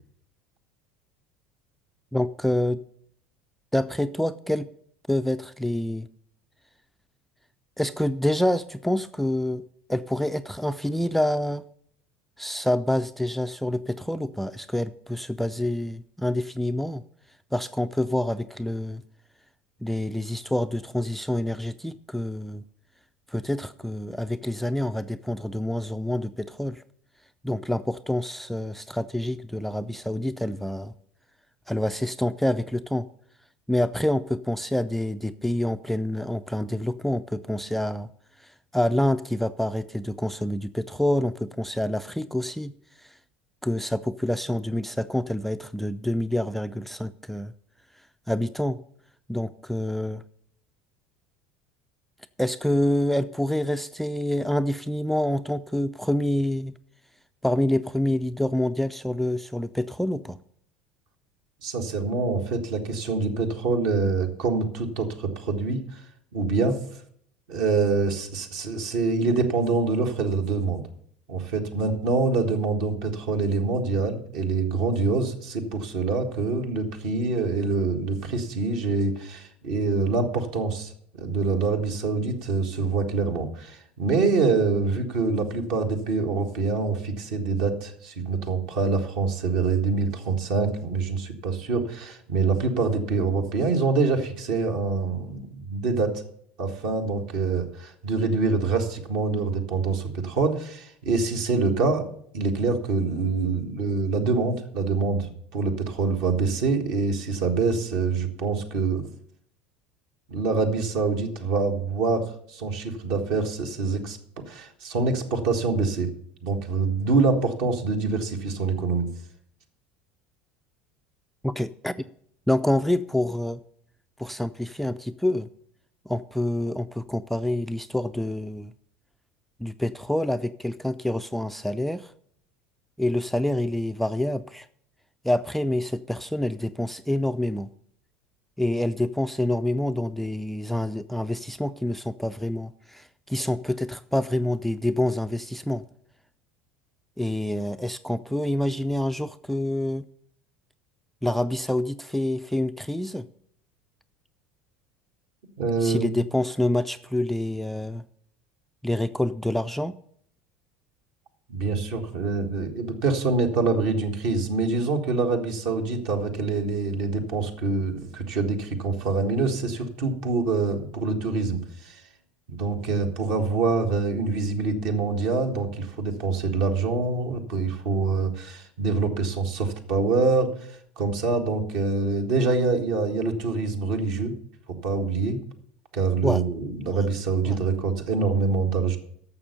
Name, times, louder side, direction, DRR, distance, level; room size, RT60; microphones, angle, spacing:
voice 1, 2.1-2.8 3.7-4.7 5.1-6.1 7.8-11.6 12.4-17.0 17.5-19.0 19.8-22.6 23.3-26.8 27.4-30.9 31.7-33.1 33.7-38.1 38.4-42.7 43.0-43.1 43.6-47.5 48.3-48.8 49.3-50.2 52.4-56.7 57.4-60.4 121.4-122.1 122.5-123.6 124.2-125.5 126.1-128.7 129.6-132.1 133.0-134.7 135.2-137.7 138.6-145.8 147.2-150.1 151.2-153.3 155.8-158.0 158.8-160.0 186.2-186.4 186.9-187.1 187.5-187.6, left 1 dB, 5° left, 14 dB, 0.4 m, -27 dB
voice 2, 61.6-66.0 66.3-66.8 67.5-70.8 71.3-96.2 96.6-102.1 102.3-109.0 110.3-116.1 116.4-119.1 155.6-156.1 161.5-172.0 172.5-184.3 184.7-185.4 185.9-189.0, right 4 dB, 60° right, 4 dB, 1.6 m, -25 dB
11.5 x 7.1 x 6.8 m, 0.66 s
figure-of-eight pair, 70°, 6 cm